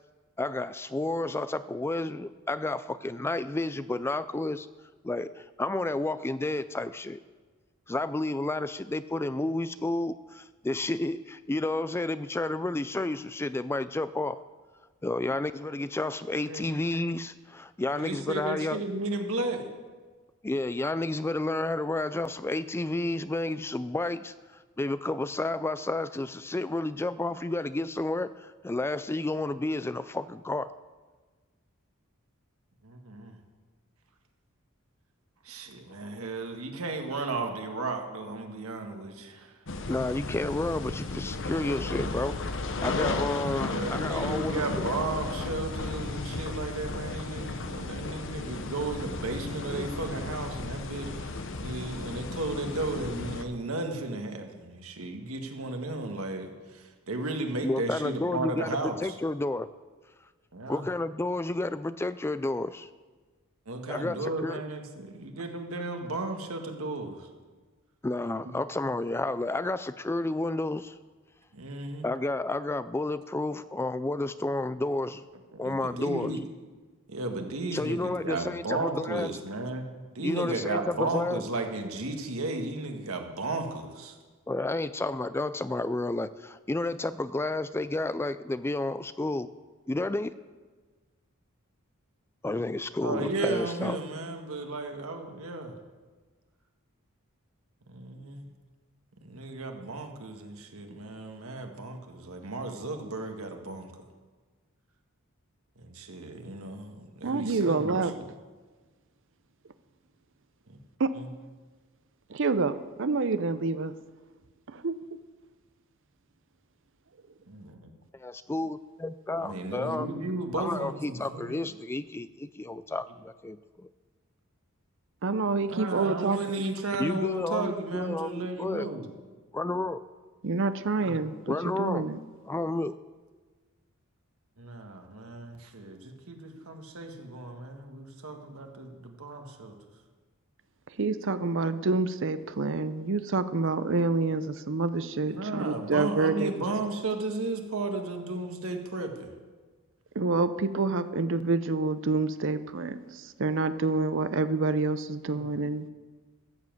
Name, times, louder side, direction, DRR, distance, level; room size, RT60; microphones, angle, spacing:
voice 1, 0.4-4.7 5.0-7.2 7.9-14.4 15.0-18.8 20.4-30.7 39.9-44.8 49.7-49.9 57.6-58.7 59.0-59.7 60.7-62.9 63.9-64.6 68.0-71.0 72.0-75.2 75.6-76.3 77.7-79.3 80.2-81.4 84.5-89.5 89.9-90.4 92.4-94.0 118.1-120.1 120.6-123.9 127.0-128.9 129.5-130.0 131.5-132.1 132.4-132.9, left 2 dB, 10° left, 14 dB, 0.3 m, -31 dB
voice 2, 17.9-19.6 32.8-33.4 35.4-39.6 43.6-59.1 60.5-60.9 63.6-67.3 68.4-68.6 71.5-72.1 75.5-76.4 77.1-79.9 80.1-84.2 93.0-95.7 97.9-98.4 99.2-103.9 105.8-108.3 110.7-110.8 111.1-111.3 117.4-117.9 119.4-121.6 125.7-129.1 131.0-131.3 134.6-139.7 145.3-149.4 155.2-155.6, right 2 dB, 85° right, 4 dB, 1.6 m, -34 dB
sound 1, 39.7-53.4, left 2 dB, 60° left, 0.9 m, -34 dB
voice 3, 107.2-108.1 111.0-111.1 112.3-113.9 114.7-115.0 125.2-126.4 130.4-132.2 141.0-146.5 150.1-155.9, right 3 dB, 60° right, 13 dB, 0.6 m, -27 dB
14.0 x 7.4 x 7.8 m, 1.4 s
head